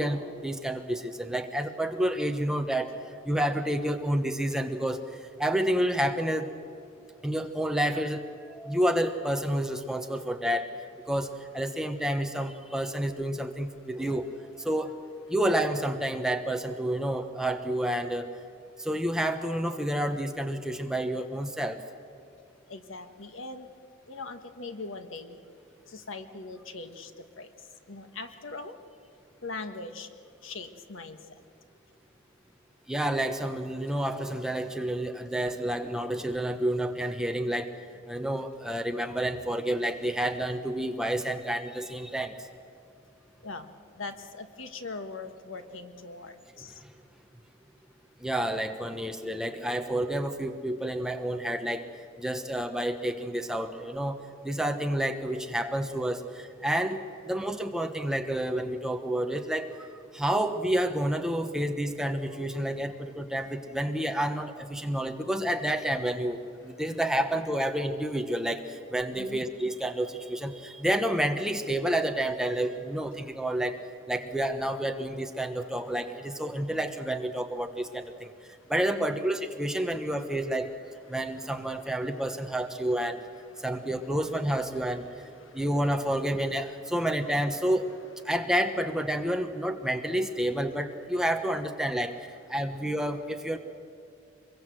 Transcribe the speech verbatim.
help these kind of decisions. Like at a particular age, you know that you have to take your own decision, because everything will happen in in your own life. Is you are the person who is responsible for that, because at the same time, if some person is doing something with you, so you allowing sometime that person to you know hurt you, and uh, so you have to you know figure out these kind of situation by your own self. Exactly. And, you know, Ankit, maybe one day society will change the phrase. You know, after all, language shapes mindset. Yeah, like some you know after some time, like children, there's like now the children are grown up and hearing like you know uh, remember and forgive, like they had learned to be wise and kind at the same times. Well, that's a future worth working towards. Yeah, like one years later, like I forgave a few people in my own head, like just uh, by taking this out. You know, these are things like which happens to us, and the most important thing, like uh, when we talk about it, like how we are gonna to face this kind of situation, like at particular time, which when we are not efficient knowledge, because at that time when you this the happen to every individual, like when they face these kind of situations, they are not mentally stable at the time time like you know thinking about like like we are now we are doing this kind of talk, like it is so intellectual when we talk about this kind of thing. But in a particular situation when you are faced, like when someone family person hurts you, and some your close one hurts you, and you wanna forgive in a- so many times, so at that particular time you are not mentally stable, but you have to understand like uh, if you are if you're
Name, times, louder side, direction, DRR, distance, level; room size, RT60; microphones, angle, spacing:
voice 1, 0.0-2.9 3.2-5.0 5.4-6.5 7.2-10.7 11.1-14.9 15.3-18.3 18.8-21.8 32.9-37.7 38.1-42.3 48.2-51.9 52.2-59.9 60.1-73.8 74.1-78.3 78.7-80.7 81.1-83.2 83.6-85.1 85.5-87.9 88.2-93.6, right 1 dB, 5° right, 5 dB, 1.0 m, -29 dB
voice 2, 22.7-23.7 24.1-25.4 25.9-27.1 27.4-27.5 27.9-28.8 29.4-30.1 30.4-31.2 43.4-43.7 44.0-46.7 69.1-69.5 79.0-79.2 85.4-85.5, left 3 dB, 90° left, 8 dB, 1.5 m, -40 dB
25.0 x 22.0 x 7.7 m, 2.5 s
head